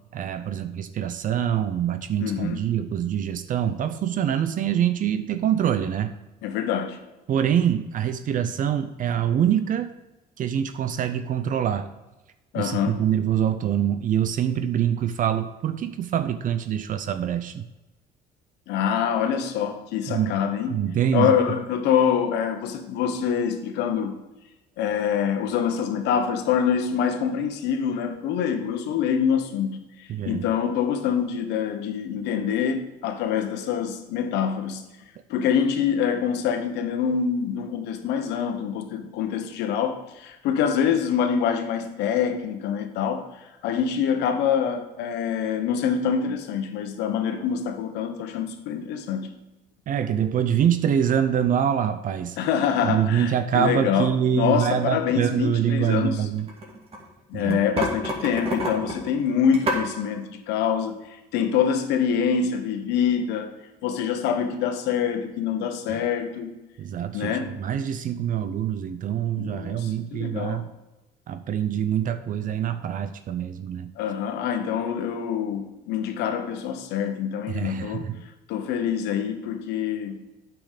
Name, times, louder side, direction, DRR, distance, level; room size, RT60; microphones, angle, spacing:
voice 1, 0.1-6.1 7.3-9.9 10.4-11.9 12.5-17.6 20.1-20.3 20.7-21.3 30.1-30.4 49.9-52.4 52.8-56.5 57.3-57.6 65.9-66.0 66.8-70.7 71.3-73.9 77.5-78.2, right 9 dB, 55° right, 11 dB, 0.6 m, -25 dB
voice 2, 2.2-2.6 6.4-7.0 12.5-13.0 18.7-20.7 21.1-24.2 24.8-29.8 30.3-34.8 35.3-43.2 43.6-49.3 52.4-56.2 57.3-61.0 61.3-63.5 63.8-66.5 67.1-67.5 69.4-70.6 74.0-78.1 78.5-80.2, left 7 dB, 85° left, 7 dB, 1.1 m, -25 dB
sound 1, 56.2-57.0 57.4-59.9, equal, 35° right, 2.2 m, -28 dB
8.8 x 6.1 x 5.0 m, 1.1 s
cardioid pair, 110°, 17 cm